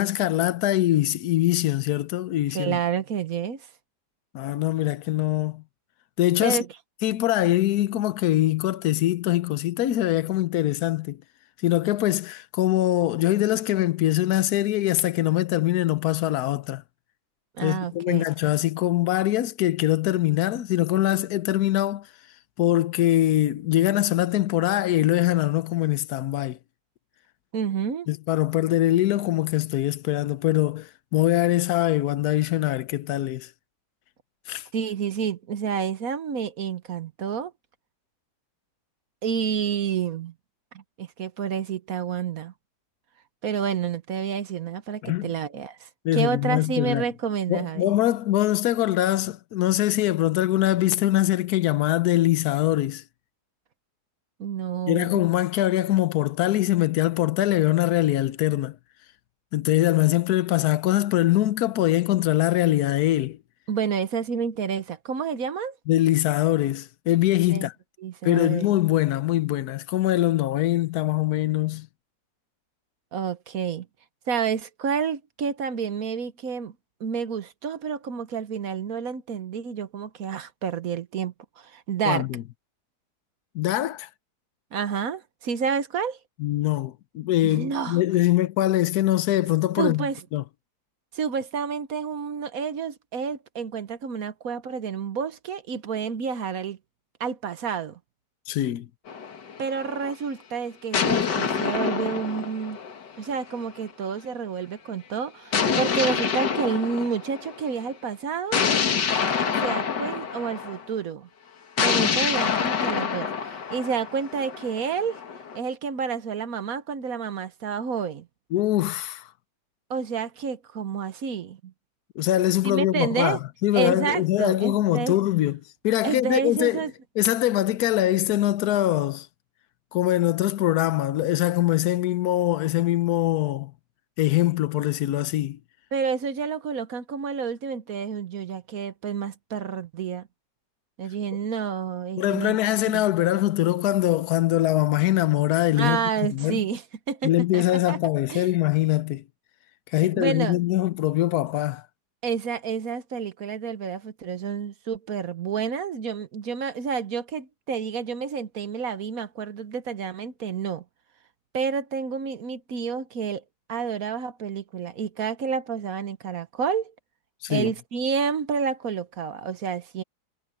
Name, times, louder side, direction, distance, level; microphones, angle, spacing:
voice 1, 0.0-2.8 4.3-5.6 6.2-6.6 7.0-11.2 11.6-16.8 17.6-22.1 22.6-26.6 28.1-33.5 34.5-34.7 45.0-45.3 46.0-47.1 47.5-53.0 54.9-58.8 59.5-63.4 65.9-67.7 68.2-71.9 82.1-82.4 83.5-84.1 86.4-90.4 98.5-98.9 118.5-119.3 122.2-125.6 125.8-126.8 127.2-129.3 129.9-133.7 134.2-135.6 142.2-146.6 147.2-149.2 149.9-151.8 167.4-167.7, left 14 dB, 70° left, 1.2 m, -23 dB
voice 2, 2.5-3.7 6.4-6.7 17.6-18.2 27.5-28.1 34.7-37.5 39.2-40.3 40.7-42.5 43.4-47.9 54.4-55.2 63.7-65.7 67.4-67.7 68.0-68.7 73.1-73.9 74.3-76.7 77.0-82.2 84.7-86.2 87.4-88.0 89.8-90.2 91.1-96.8 97.2-98.0 99.6-102.8 103.2-108.6 109.6-111.3 111.8-115.2 115.5-118.3 119.9-121.7 122.6-123.4 123.7-125.2 126.0-126.9 135.9-140.3 141.0-142.6 142.9-143.1 145.8-147.6 147.9-148.0 148.3-148.5 150.1-150.6 152.2-160.8 161.5-163.4 163.7-166.9 167.5-170.0, right 6 dB, 60° right, 1.4 m, -29 dB
sound 1, 99.1-100.1 100.9-103.5 105.5-107.7 108.5-110.8 111.8-115.6, left 6 dB, 85° left, 2.3 m, -26 dB
omnidirectional pair, 1.8 m